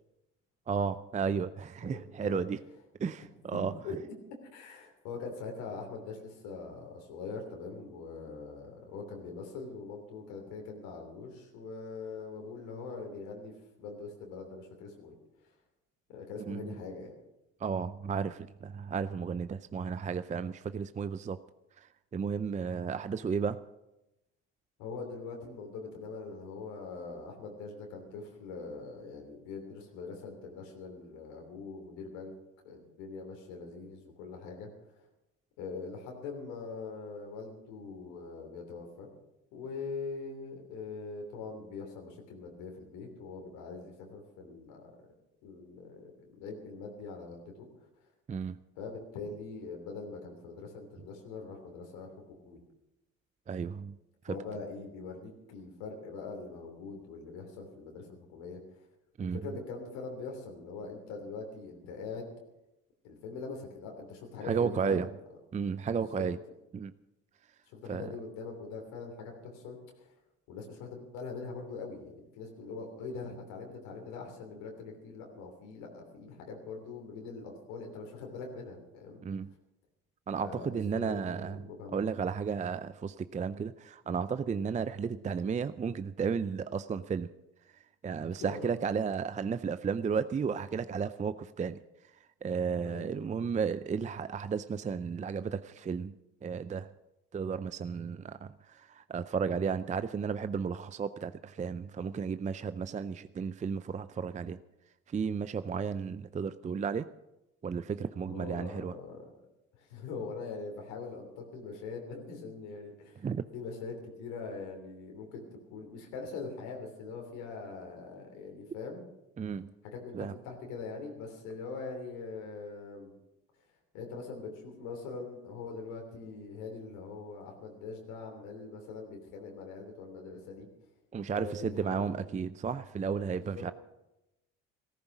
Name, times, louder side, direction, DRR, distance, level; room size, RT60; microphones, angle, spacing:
voice 1, 0.7-2.6 3.0-3.7 16.5-16.8 17.6-21.4 21.8-23.6 48.3-48.6 53.5-54.0 54.2-54.3 59.2-59.4 64.4-65.1 65.5-66.4 66.7-66.9 67.9-68.1 79.2-79.5 80.3-87.3 88.0-91.8 92.4-96.1 96.4-96.9 97.3-104.6 105.1-107.1 107.6-108.9 113.2-113.4 119.4-119.7 120.1-120.3 131.1-133.7, right 6 dB, 25° right, 13 dB, 0.5 m, -33 dB
voice 2, 1.8-2.5 3.5-4.0 4.5-15.1 16.1-17.1 24.8-32.3 32.6-34.7 35.6-39.1 39.5-44.9 45.4-47.7 48.8-52.1 52.4-52.6 54.3-58.8 59.2-62.3 63.0-65.1 66.0-66.3 67.7-70.1 70.5-79.2 80.4-82.0 88.4-88.7 92.8-93.1 108.3-109.2 109.8-113.2 113.5-115.4 115.7-119.0 119.9-123.1 123.9-130.7 131.3-132.3 133.4-133.7, left 4 dB, 90° left, 2 dB, 3.1 m, -42 dB
14.5 x 14.0 x 6.0 m, 0.92 s
supercardioid pair, 80°, 32 cm